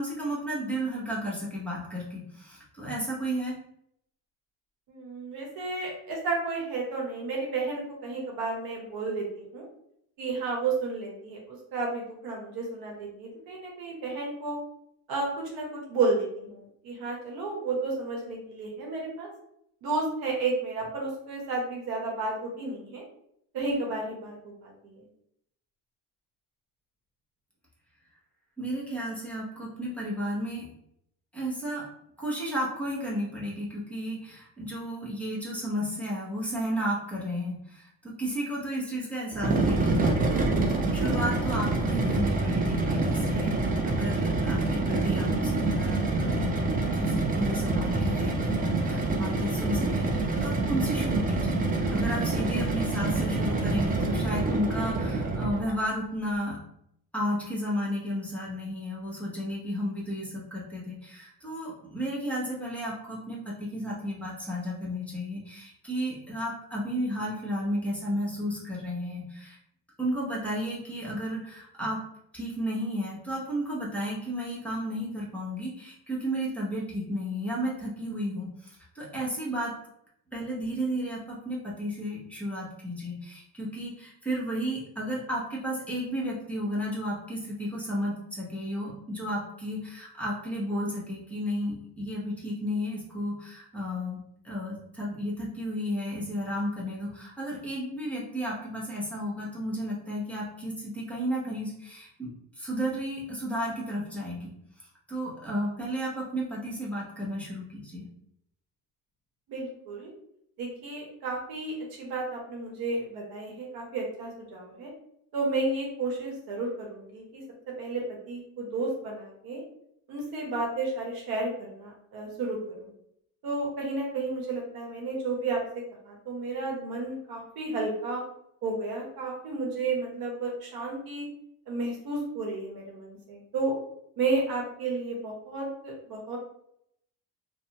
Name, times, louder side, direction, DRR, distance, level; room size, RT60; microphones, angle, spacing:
voice 1, 0.0-3.6 28.6-30.7 31.3-31.8 32.2-46.5 46.9-56.6 57.1-69.6 70.0-72.0 72.3-79.7 80.3-102.3 102.6-104.5 105.1-108.1, equal, 5° left, -5 dB, 1.0 m, -33 dB
voice 2, 4.9-9.7 10.2-14.6 15.1-19.3 19.8-23.0 23.5-25.1 109.5-110.1 110.6-114.9 115.3-117.4 117.8-119.6 120.1-122.9 123.4-128.2 128.6-131.3 131.7-133.7 134.2-136.4, right 3 dB, 65° right, -1 dB, 1.0 m, -32 dB
sound 1, 39.3-55.7, right 2 dB, 20° right, 0.4 m, -27 dB
2.6 x 2.2 x 2.8 m, 0.73 s
supercardioid pair, 85°, 39 cm